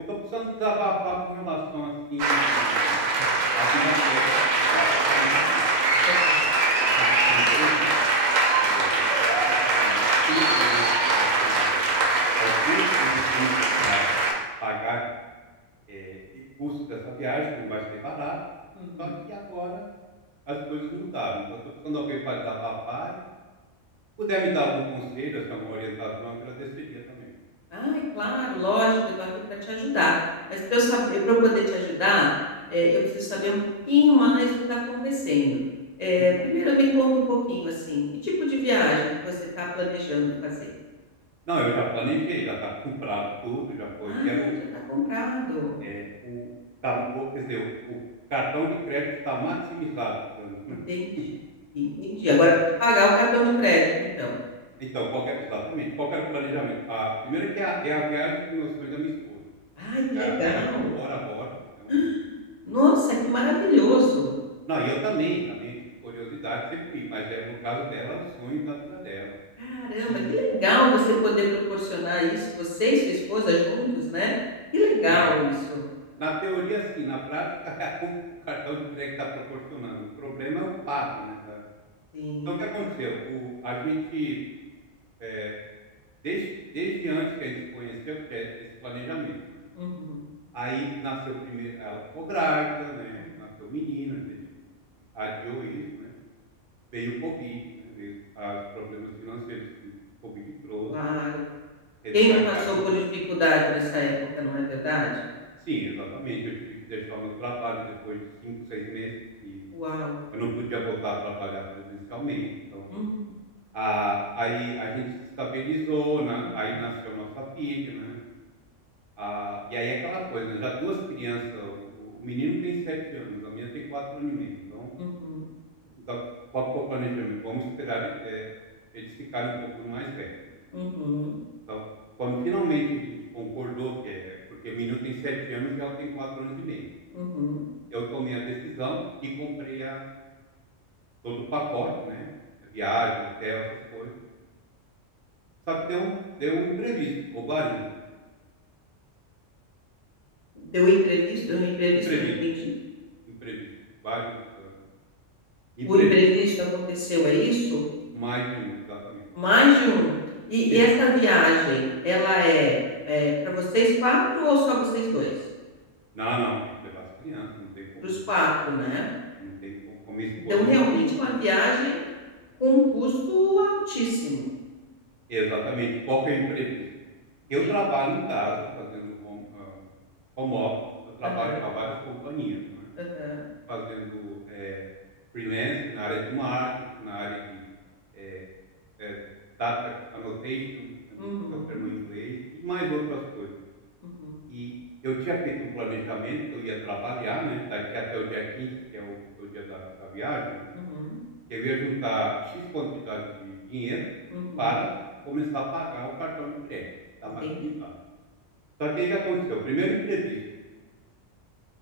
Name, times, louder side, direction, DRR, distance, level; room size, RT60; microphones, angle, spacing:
voice 1, 0.0-3.0 3.5-4.3 4.7-5.7 7.0-7.9 8.5-9.1 9.6-11.8 12.4-14.1 14.6-15.0 15.9-18.4 19.0-19.9 20.5-21.6 21.8-23.3 24.2-27.3 36.2-36.3 41.5-44.5 45.8-46.5 46.8-47.9 48.3-50.8 52.3-52.5 54.8-59.4 60.1-62.0 64.7-65.7 66.0-69.3 70.0-70.4 75.0-75.3 76.2-78.1 78.5-81.6 82.5-84.4 85.2-85.5 86.2-86.5 86.7-88.5 88.8-89.7 90.5-94.4 95.1-96.1 96.9-98.1 98.4-99.9 100.2-100.9 102.0-102.9 105.7-109.1 109.4-109.7 110.3-112.9 113.7-115.0 115.4-118.2 119.2-124.9 126.1-126.2 126.5-128.5 128.9-129.1 129.3-130.3 131.7-131.8 132.2-134.4 134.6-136.9 137.9-140.1 141.2-142.3 142.7-143.6 143.9-144.1 145.7-146.1 146.4-148.0 152.1-152.3 153.4-153.7 154.0-154.7 155.8-156.3 158.1-159.3 166.1-168.2 169.4-171.3 175.3-176.8 177.5-179.8 180.4-180.7 181.2-182.9 183.7-184.9 185.3-186.7 187.0-187.6 188.1-188.4 189.0-189.1 189.6-193.5 194.5-194.7 195.0-200.7 201.5-204.1 204.6-204.9 205.2-206.8 207.2-207.9 208.8-210.4, right 1 dB, 50° right, -4 dB, 0.7 m, -31 dB
sound 1, 2.2-14.3, right 3 dB, 85° right, 1.0 m, -22 dB
voice 2, 6.0-6.4 18.8-19.1 27.7-29.3 29.7-30.1 30.5-32.3 32.7-33.6 33.9-35.6 36.0-40.7 44.1-44.5 44.9-45.7 50.6-51.1 51.7-52.5 52.8-54.4 59.8-60.9 61.9-62.2 62.6-64.3 69.6-74.3 74.7-75.8 82.1-82.5 89.7-90.2 100.9-101.4 102.1-105.1 109.7-110.2 112.9-113.3 116.7-116.8 125.0-125.4 130.7-131.3 137.1-137.6 150.5-152.7 155.8-157.8 159.3-160.1 160.5-162.8 163.1-165.3 168.0-169.1 170.5-172.1 172.6-174.5 177.6-177.7 181.2-181.6 183.0-183.4 191.2-191.8 194.0-194.3 200.8-201.2 204.3-204.7 207.4-207.6, left 1 dB, 40° left, -4 dB, 0.7 m, -23 dB
3.0 x 2.3 x 4.0 m, 1.2 s
omnidirectional pair, 1.3 m